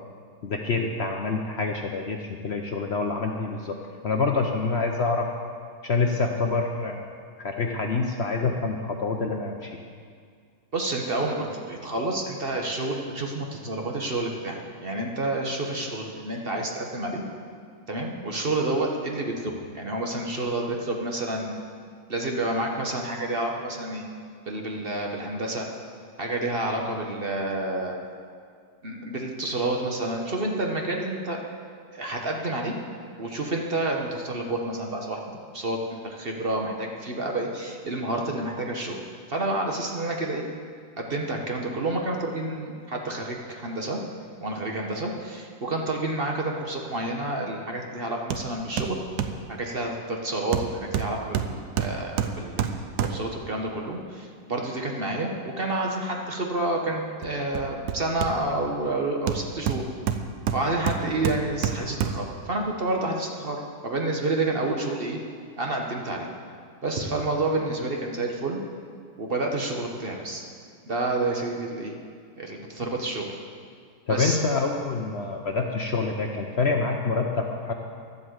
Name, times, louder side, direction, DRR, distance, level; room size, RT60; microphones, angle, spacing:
voice 1, 0.4-3.8 4.0-5.3 5.8-9.7 74.1-77.7, left 4 dB, 50° left, 2 dB, 0.8 m, -26 dB
voice 2, 10.7-17.2 17.9-21.6 22.1-24.1 24.5-25.7 26.2-28.0 28.8-31.4 31.9-32.7 33.2-35.2 35.5-38.9 39.3-40.5 41.0-44.0 44.4-49.0 49.5-52.7 53.0-59.8 60.5-65.2 65.6-66.3 66.8-68.6 69.2-70.4 70.9-71.9 72.4-73.4 74.1-74.4, right 2 dB, 40° right, 1 dB, 1.2 m, -29 dB
Hammer, 48.3-48.5 48.8-49.4 50.5-53.4 57.2-58.7 59.3-62.4 62.8-62.9, right 8 dB, 80° right, 1.2 m, -29 dB
11.5 x 8.0 x 7.9 m, 2.1 s
omnidirectional pair, 1.7 m